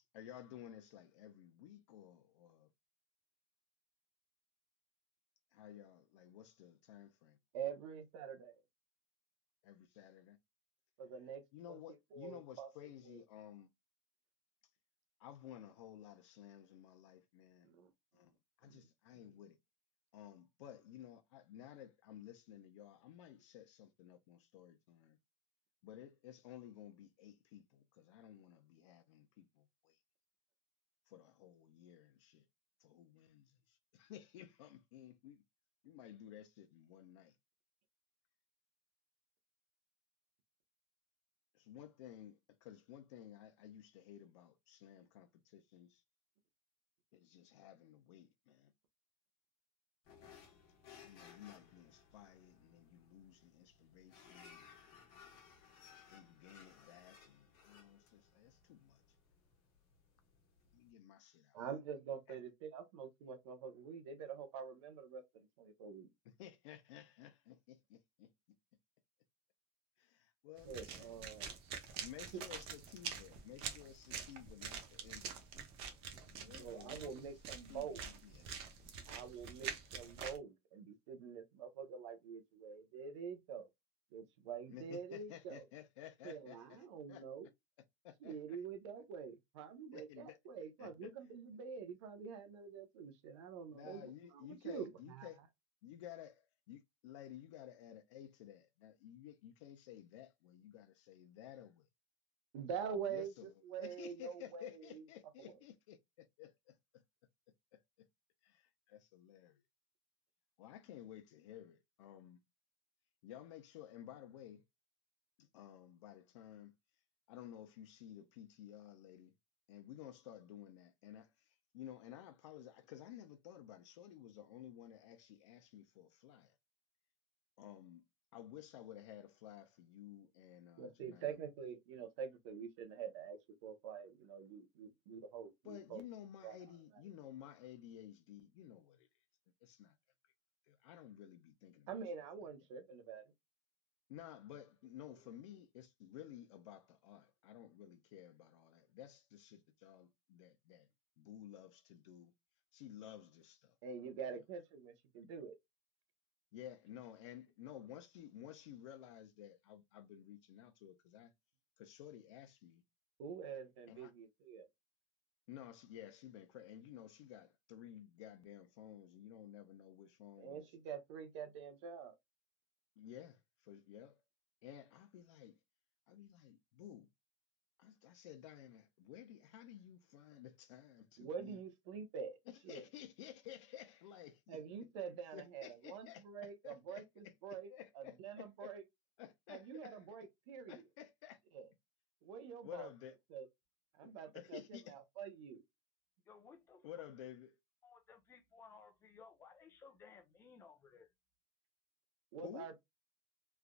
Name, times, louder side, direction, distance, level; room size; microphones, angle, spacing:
voice 1, 0.1-2.7 5.5-7.4 9.7-10.4 11.5-13.7 15.2-17.7 18.1-19.6 20.1-25.2 25.8-30.0 31.1-32.4 32.8-35.4 35.8-37.4 41.5-46.0 47.1-48.7 51.0-54.7 56.1-59.0 60.7-61.6 66.4-68.3 70.0-71.1 72.0-75.3 76.0-77.4 77.7-78.6 84.7-87.2 88.0-88.6 89.9-90.4 90.8-91.1 93.7-95.4 95.8-101.9 103.0-107.0 107.7-108.1 108.4-109.6 110.6-112.4 113.2-114.6 115.4-116.7 117.3-119.3 119.7-126.5 127.6-128.0 128.3-131.3 135.6-139.1 139.6-139.9 140.7-141.9 144.1-150.9 151.2-152.3 152.7-153.8 156.5-161.3 161.8-162.8 163.9-164.1 165.5-170.6 173.0-174.2 174.6-175.6 176.1-177.1 177.8-181.6 182.5-184.8 185.3-188.7 189.2-190.0 190.7-191.4 192.6-193.2 194.3-194.9 196.8-197.5 202.4-202.7, left 11 dB, 80° left, 0.5 m, -54 dB
voice 2, 7.5-8.6 11.0-11.8 12.1-12.7 13.0-13.2 17.6-17.9 18.6-18.9 61.5-66.1 70.6-71.5 72.3-72.4 76.6-78.0 79.1-83.7 84.1-85.7 86.2-87.5 88.2-95.3 102.5-105.1 105.4-105.5 130.8-136.0 136.4-136.6 141.9-143.2 153.8-155.5 163.2-164.7 170.4-172.1 181.2-182.4 182.6-182.8 184.5-187.7 187.9-188.8 189.5-190.8 191.5-191.7 192.2-192.9 193.3-193.5 193.9-195.6 202.3-202.8, right 7 dB, 80° right, 0.8 m, -46 dB
sound 1, 50.1-60.9, left 7 dB, 50° left, 1.2 m, -62 dB
sound 2, 70.6-80.4, right 6 dB, 40° right, 0.7 m, -47 dB
voice 3, 196.3-196.9 197.8-201.1, left 5 dB, 15° left, 0.5 m, -60 dB
3.2 x 2.5 x 2.2 m
supercardioid pair, 170°, 15 cm